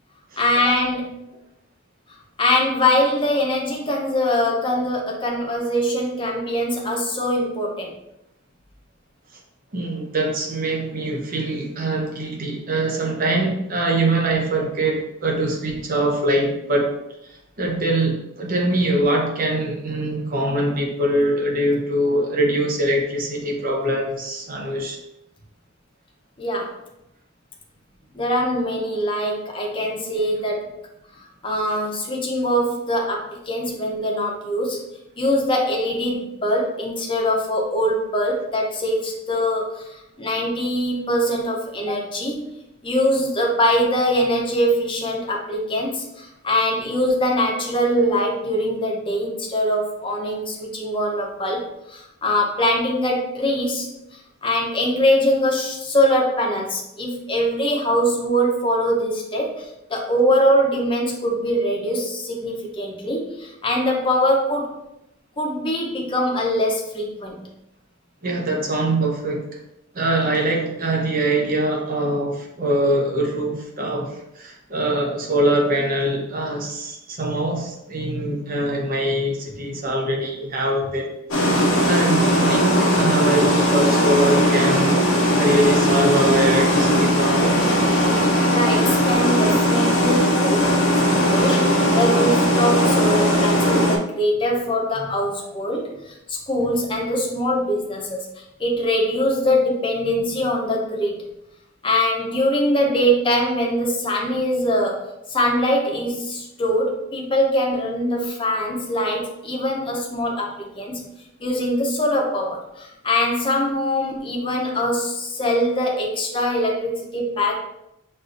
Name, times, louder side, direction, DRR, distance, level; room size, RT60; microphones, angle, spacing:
voice 1, 0.4-1.2 2.4-7.9 26.4-26.7 28.1-30.7 31.2-34.8 35.2-42.5 42.8-53.9 54.4-64.8 65.4-67.4 88.5-90.7 91.0-98.3 98.6-101.1 101.8-111.0 111.4-117.6, equal, 25° left, 0 dB, 0.7 m, -22 dB
voice 2, 9.7-16.9 17.2-25.0 68.2-69.5 69.9-81.6 81.8-85.0 85.3-87.8, right 1 dB, 45° right, 0 dB, 0.8 m, -23 dB
sound 1, 81.3-94.0, equal, 90° left, 1.0 m, -18 dB
6.3 x 2.6 x 2.5 m, 0.84 s
head